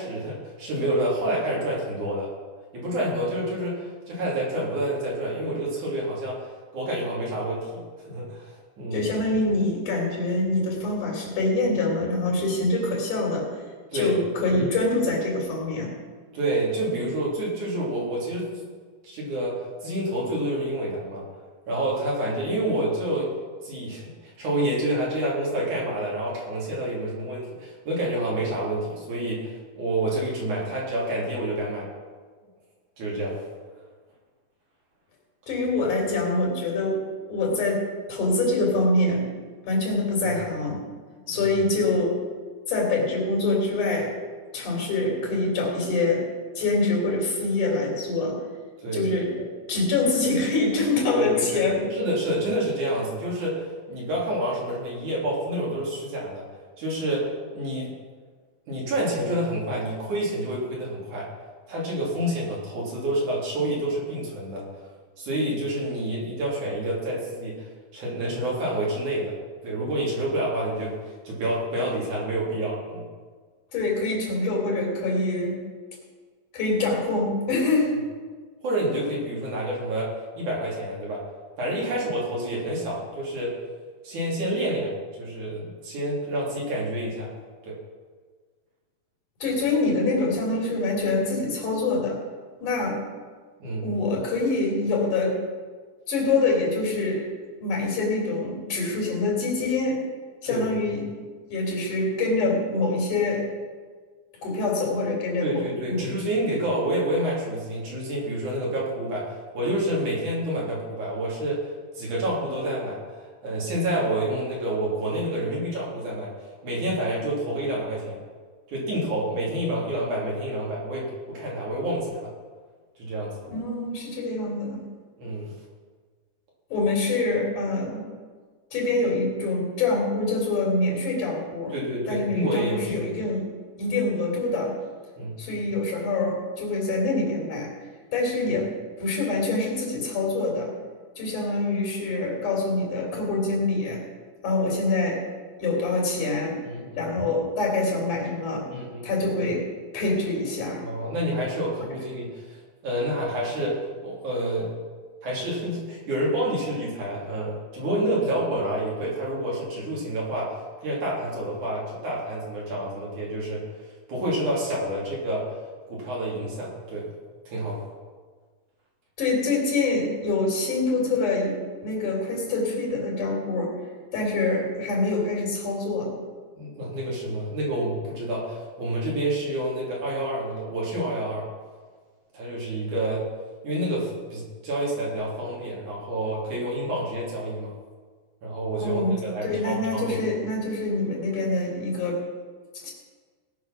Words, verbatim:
是没有赚，后来开始赚挺多的，也不赚很多，就是就是就开始在赚，不断的在赚，因为我这个策略好像我感觉好像没啥问题。就相当于你感觉你的方法是被验证了，然后是行之可效的，就可以专注在这个方面。对，就比如说最就是我我其实这个资金投最多就是英伟达嘛，然后他反正因为我就自己稍微研究一下这家公司在干嘛的，然后长线到底有没有什么问题，我就感觉好像没啥问题，所以我我就一直买，它只要敢跌我就敢买，就是这样。对于我来讲，我觉得我在投资这个方面完全的不在行，所以就在本职工作之外，尝试可以找一些兼职或者副业来做，就是只挣自己可以挣到的钱。是的，是的，真的是这样子。就是你不要看网上什么什么一夜暴富那种都是虚假的，就是你你赚钱赚得很快，你亏钱就会亏得很快，它这个风险和投资都是呃收益都是并存的。所以就是你一定要选一个在自己承能承受范围之内的，对，如果你承受不了的话，你就就不要不要理财，没有必要。对，可以承受或者可以可以掌控，或者你就可以比如说拿个什么一百块钱，对吧？反正一开始我投资也很小，就是先先练练，就是先让自己感觉一下，对。对，所以你的那种相当于是完全自己操作的，那。我可以有的最多的也就是买一些那种指数型的基金，相当于也只是跟着某一些股票走，或者跟着。对对对，指数基金给够，我也我也买指数基金，指数基金比如说那个标普五百，我就是每天都买标普五百，我是几个账户都在买。呃，现在我用那个我国内那个人民币账户在买，每天反正就投个一两百块钱，就定投，每天一百一两百，每天一两百，我也不看它，我也忘记它。就这样子。哦，是这个样子的。嗯，我们是呃，这边有一种账户叫做免税账户，对对对，但是那个账户是有一定一定额度的，嗯，所以有时候就会在那里面买，但是也不是完全是自己操作的，就相当于是告诉你的客户经理，啊，我现在有多少钱，然后大概想买什么，他就会配置一下。哦，那你还是有客户经理。呃，那还是呃，还是有人帮你去理财，嗯，只不过那个比较稳而已。对，它如果是指数型的话，跟着大盘走的话，这大盘怎么涨怎么跌，就是不会受到小的这个股票的影响，对，挺好。对，最近有新注册了那个 QuestTrade 的账户，但是还没有开始操作。嗯，那个什么，那个我不知道，我们这边是用那个二幺二那个，我是用二幺二。它就是一个，因为那个交易起来比较方便，然后可以用英镑直接交易嘛，然后我就用那个来炒。对，那那就是那就是你们那边的一个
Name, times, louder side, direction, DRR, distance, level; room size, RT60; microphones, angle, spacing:
voice 1, 0.0-2.3 2.7-6.5 6.7-9.0 13.9-14.1 16.3-18.6 19.0-21.2 21.7-23.3 23.6-31.9 33.0-33.4 41.3-41.6 48.8-49.0 51.1-51.6 51.9-56.4 56.8-57.9 58.7-61.3 61.7-64.6 65.2-67.6 67.9-69.3 69.6-70.9 71.2-73.0 78.6-81.2 81.6-83.6 84.0-84.9 85.2-87.3 87.6-87.8 93.6-93.9 100.4-100.6 105.4-111.7 111.9-116.3 116.6-118.2 118.7-122.3 123.0-123.4 125.2-125.5 131.7-133.1 135.2-135.3 146.7-147.0 148.7-149.2 150.8-152.6 152.8-153.8 154.0-154.7 155.2-160.6 160.8-163.6 164.1-165.6 165.9-167.1 167.5-167.8 176.6-181.5 182.3-183.3 183.6-187.7 188.4-190.2, right 1 dB, 60° right, -5 dB, 4.5 m, -28 dB
voice 2, 8.9-13.5 13.9-15.9 35.5-37.0 37.3-39.3 39.7-40.8 41.3-42.2 42.7-44.1 44.5-46.3 46.6-48.4 48.9-51.8 73.7-75.6 76.5-77.9 89.4-92.2 92.6-93.0 93.8-95.4 96.1-97.3 97.6-100.0 100.4-101.1 101.5-103.5 104.4-106.1 123.5-124.8 126.7-128.0 128.7-131.7 132.1-133.4 133.8-134.8 135.4-137.7 138.1-138.7 139.0-140.7 141.2-144.0 144.4-145.2 145.6-146.6 147.0-148.7 149.0-149.7 149.9-150.9 169.2-173.7 174.1-176.2 188.8-189.2 189.4-192.2 192.8-192.9, left 2 dB, 65° left, -1 dB, 4.4 m, -25 dB
19.0 x 6.7 x 6.1 m, 1.5 s
omnidirectional pair, 3.9 m